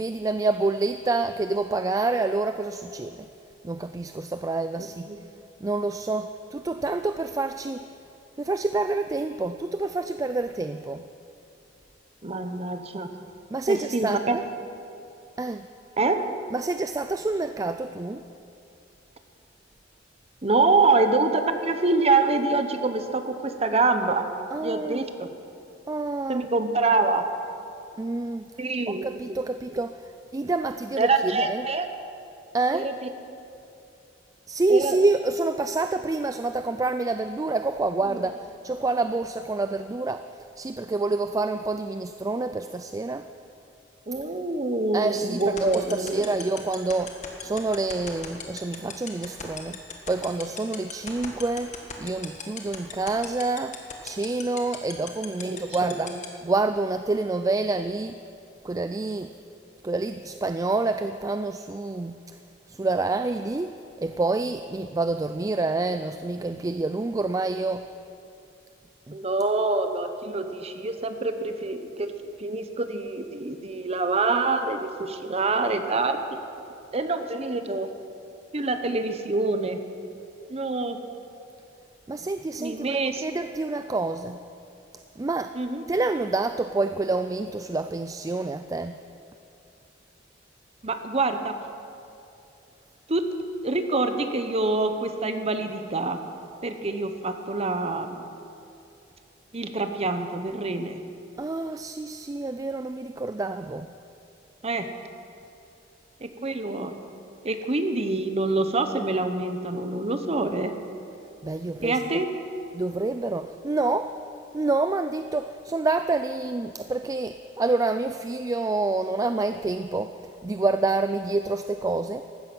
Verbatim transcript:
vedi la mia bolletta che devo pagare, allora cosa succede? Non capisco sta privacy, non lo so, tutto tanto per farci, per farci perdere tempo, tutto per farci perdere tempo. Mannaggia. Ma sei già stata? Eh. eh? Ma sei già stata sul mercato tu? No, è dovuta da mia figlia, vedi oggi come sto con questa gamba, ah. Gli ho detto, ah. se mi comprava. Mm. Sì. Ho capito, ho capito. Ida, ma ti devo Era chiedere... Eh? Sì, Era... sì, sono passata prima, sono andata a comprarmi la verdura, ecco qua, guarda, c'ho qua la borsa con la verdura, sì, perché volevo fare un po' di minestrone per stasera. Uh, eh sì, perché dopo stasera io quando sono le... adesso mi faccio il minestrone, poi quando sono le cinque io mi chiudo in casa, ceno e dopo mi metto, guarda, guardo una telenovela lì, quella lì, quella lì spagnola che fanno su, sulla Rai lì, e poi mi vado a dormire, eh, non sto mica in piedi a lungo, ormai io... No, no, chi lo dici? Io sempre prefer- che finisco di, di, di lavare, di cucinare tardi e non finito più la televisione. No. Ma senti, senti, voglio chiederti una cosa. Ma mm-hmm. te l'hanno dato poi quell'aumento sulla pensione a te? Ma guarda, tu ricordi che io ho questa invalidità perché io ho fatto la... il trapianto del rene. Ah, sì, sì, è vero, non mi ricordavo. Eh, è quello. E quindi non lo so se me l'aumentano, non lo so, eh. Beh, io penso. E a te? Dovrebbero. No, no, mi hanno detto, sono andata lì perché, allora, mio figlio non ha mai tempo di guardarmi dietro ste cose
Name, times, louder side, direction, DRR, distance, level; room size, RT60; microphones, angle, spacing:
voice 1, 0.0-3.3 3.6-5.1 5.6-7.8 8.4-11.1 13.5-14.4 15.4-15.7 16.5-18.2 24.5-25.1 25.9-26.5 28.0-28.5 28.9-30.0 30.3-31.6 32.5-32.9 34.5-40.2 40.6-43.2 44.9-49.8 50.1-53.8 54.0-58.2 58.6-59.3 59.8-62.2 62.7-67.8 69.1-69.2 82.1-84.4 85.2-85.5 85.9-89.0 101.4-103.9 111.4-112.0 112.7-114.1 114.5-120.2 120.4-122.2, right 3 dB, 20° right, 9 dB, 0.3 m, -27 dB
voice 2, 12.2-13.1 13.7-14.4 16.0-16.2 20.4-24.3 24.6-25.3 26.3-27.2 28.6-29.1 31.0-31.9 32.7-33.1 34.7-35.0 38.1-38.2 44.1-46.3 55.4-56.1 69.1-72.1 72.4-76.4 76.9-77.9 78.5-79.8 80.5-81.0 82.6-83.2 85.5-85.8 90.8-91.5 93.1-93.2 93.6-96.2 96.6-98.2 99.5-101.0 104.6-104.9 106.2-106.9 107.4-110.7 111.8-112.3, right 3 dB, 35° right, 7 dB, 1.0 m, -25 dB
sound 1, 45.4-56.3, left 7 dB, 40° left, 1.4 m, -35 dB
15.5 x 12.5 x 6.1 m, 2.6 s
head